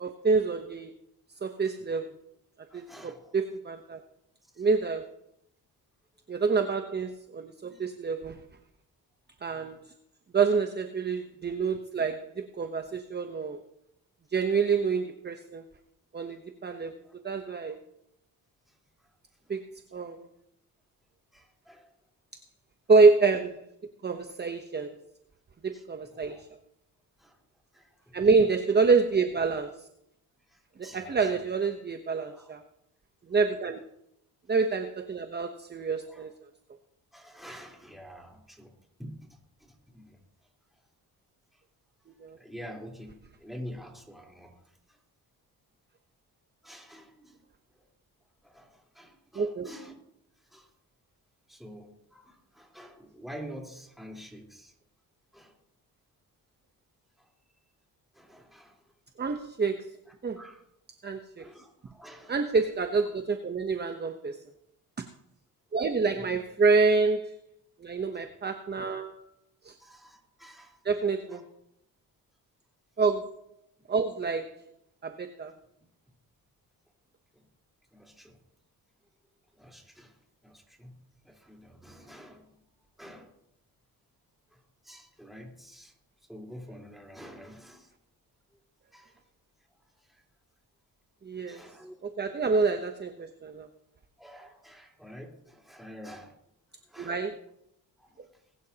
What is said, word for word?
of things on the surface level, at least for playful banter. It means that you're talking about things on the surface level and doesn't necessarily denote like deep conversation or genuinely knowing the person on a deeper level. So that's why I picked um play um deep conversations. Deep conversation. I mean there should always be a balance. The- I feel like there should always be a balance, sha. Not every time not every time talking about serious things and stuff. Yeah, true. Yeah. Yeah, okay. Let me ask one more. Okay. So, why not handshakes? Handshakes. Hmm. Handshakes. Handshakes are just gotten from any random person. Why be like my friend, like, you know, my partner, definitely. Hugs, hugs like are better. That's true. That's true. That's true. I feel that. Right. So we'll go for another round, right? Yes. Okay, I think I'm not like that same question now. All right. Fire up. Right?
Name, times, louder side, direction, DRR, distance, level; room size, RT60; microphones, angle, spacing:
voice 1, 0.0-0.9 1.4-2.1 2.7-4.0 4.6-5.1 6.3-8.4 9.4-9.8 10.3-13.6 14.3-15.7 16.1-17.0 17.2-17.8 19.5-19.7 19.9-20.3 22.9-23.6 24.0-25.0 25.6-26.5 28.1-29.9 30.8-32.6 33.3-33.8 34.5-36.3 42.2-42.4 49.3-49.7 59.2-60.0 60.2-60.4 61.0-61.4 62.3-64.4 65.7-67.3 67.8-69.1 69.6-69.7 70.8-71.4 73.0-73.3 73.9-74.5 75.0-75.5 91.2-91.6 92.2-93.7 97.0-97.3, right 4 dB, 25° right, 7 dB, 0.9 m, -27 dB
voice 2, 2.7-3.4 4.4-4.7 7.6-7.8 9.3-9.8 17.0-17.1 17.7-17.8 18.7-19.1 19.4-19.5 21.3-21.9 25.7-25.8 26.2-26.4 27.2-27.4 27.7-28.6 30.5-31.4 32.3-32.5 36.1-36.3 37.1-38.7 39.0-40.2 40.7-40.8 41.5-41.6 42.1-45.0 46.6-47.4 47.7-47.9 48.4-50.0 50.4-50.7 51.5-54.7 55.3-55.5 57.2-57.3 58.1-58.9 60.1-60.7 61.4-62.4 65.0-65.1 66.2-66.4 68.1-68.3 69.8-70.8 71.3-71.4 77.3-77.5 77.9-78.4 79.5-83.4 84.5-85.9 86.3-87.9 88.9-89.2 89.8-90.2 91.5-92.0 94.2-96.4 96.8-97.2 98.0-98.4, equal, ahead, -1 dB, 3.9 m, -48 dB
21.0 x 11.0 x 2.9 m, 0.79 s
cardioid pair, 95°, 37 cm